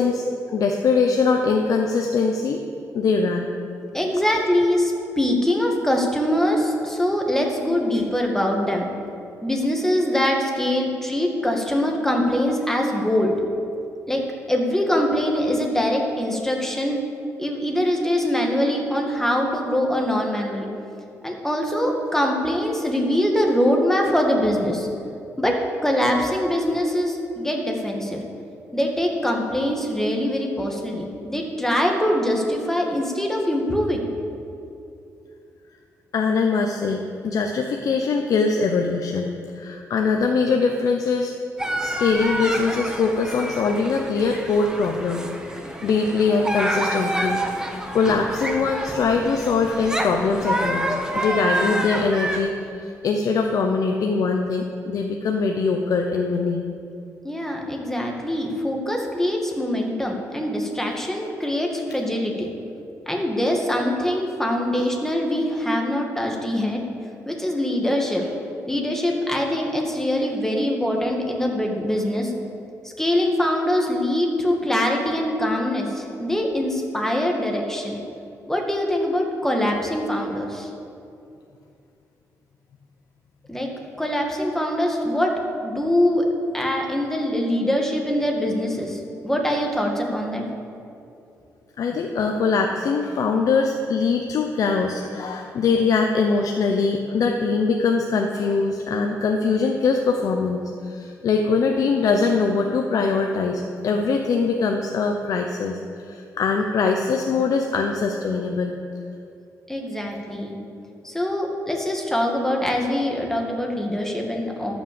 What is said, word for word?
desperation or inconsistency, they run. Exactly. Speaking of customers, so let's go deeper about them. Businesses that scale treat customer complaints as gold. Like every complaint is a direct instruction, if either it is manually on how to grow or non-manually. And also, complaints reveal the roadmap for the business. But collapsing businesses get defensive. They take complaints really very personally. They try to justify instead of improving. And I must say, justification kills evolution. Another major difference is scaling businesses focus on solving a clear core problem deeply and consistently. Collapsing ones try to solve ten problems at once. They dilute their energy. Instead of dominating one thing, they become mediocre in many. Yeah, exactly. Focus creates momentum and distraction creates fragility. And there's something foundational we have not touched yet, which is leadership. Leadership, I think it's really very important in the bid- business. Scaling founders lead through clarity and calmness. They inspire direction. What do you think about collapsing founders? Like collapsing founders, what do uh, in the leadership in their businesses? What are your thoughts upon that? I think uh, collapsing founders lead through chaos. They react emotionally, the team becomes confused, and confusion kills performance. Like when a team doesn't know what to prioritize, everything becomes a crisis, and crisis mode is unsustainable. Exactly. So let's just talk about, as we talked about leadership and uh,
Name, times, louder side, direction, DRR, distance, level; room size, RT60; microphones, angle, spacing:
voice 1, 0.0-2.6 2.9-3.5 36.1-39.3 39.5-41.3 41.8-45.3 45.6-56.6 91.8-105.8 106.1-108.7, left 4 dB, 70° left, 3 dB, 0.8 m, -22 dB
voice 2, 3.9-8.9 9.4-13.4 14.1-14.2 14.5-17.0 17.4-20.7 21.2-24.9 25.4-25.6 25.8-28.2 28.7-34.1 57.2-62.5 63.1-66.8 67.3-68.4 68.7-72.3 73.0-78.0 78.5-80.7 83.5-83.7 84.0-85.4 85.6-86.3 86.5-90.5 109.7-110.6 111.0-114.7, left 1 dB, 5° left, 1 dB, 2.2 m, -23 dB
sound 1, 41.6-52.4, right 1 dB, 10° right, 1.4 m, -28 dB
13.0 x 6.2 x 7.0 m, 2.6 s
cardioid pair, 75°, 6 cm